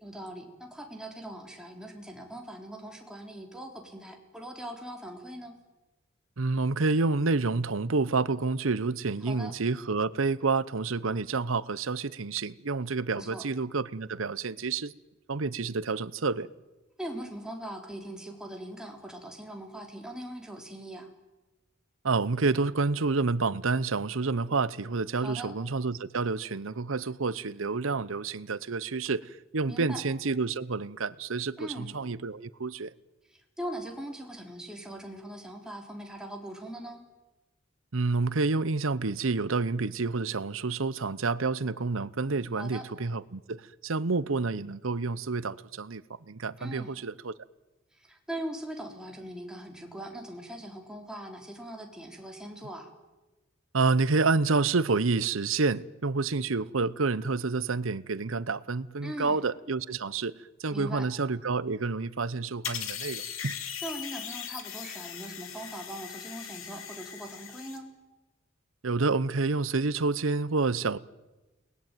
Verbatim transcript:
有道理。那跨平台推动老师啊，有没有什么简单方法能够同时管理多个平台，不漏掉重要反馈呢？嗯，我们可以用内容同步发布工具，如剪映、好的，集合、飞瓜，同时管理账号和消息提醒，用这个表格记不错。录各平台的表现，及时方便及时的调整策略。那有没有什么方法可以定期获得灵感或找到新热门话题，让内容一直有新意啊？啊，我们可以多关注热门榜单、小红书热门话题，或者加入手工好的，创作者交流群，能够快速获取流量流行的这个趋势，用变迁明白。记录生活灵感，随时补充创嗯，意，不容易枯竭。那有哪些工具或小程序适合整理创作想法，方便查找和补充的呢？嗯，我们可以用印象笔记、有道云笔记或者小红书收藏加标签的功能，分类管理图好的，片和文字。像幕布呢，也能够用思维导图整理方灵感，方便后续的嗯，拓展。那用思维导图啊整理灵感很直观，那怎么筛选和规划哪些重要的点适合先做啊？啊、你可以按照是否易实现、用户兴趣或者个人特色这三点给灵感打分，分高嗯，的优先尝试，这样规划呢明白。效率高，也更容易发现受欢迎的内容。那灵感分都差不多时啊，有没有什么方法帮我做最终选择或者突破常规呢？有的我们可以用随机抽签或小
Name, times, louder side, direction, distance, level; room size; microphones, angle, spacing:
voice 1, 0.0-5.5 9.2-9.5 13.1-13.5 17.0-21.1 25.2-25.5 29.7-30.0 31.6-31.9 33.3-37.0 42.5-42.9 46.6-47.0 47.9-52.9 59.0-59.4 60.7-61.1 63.8-67.9, right 1 dB, 5° right, 3.8 m, -41 dB
voice 2, 6.4-14.9 15.3-16.5 22.0-32.9 37.9-47.3 53.7-60.3 60.6-63.6 68.8-71.0, right 3 dB, 75° right, 0.9 m, -29 dB
sound 1, 62.6-67.8, left 8 dB, 85° left, 2.8 m, -39 dB
29.5 x 20.5 x 9.1 m
head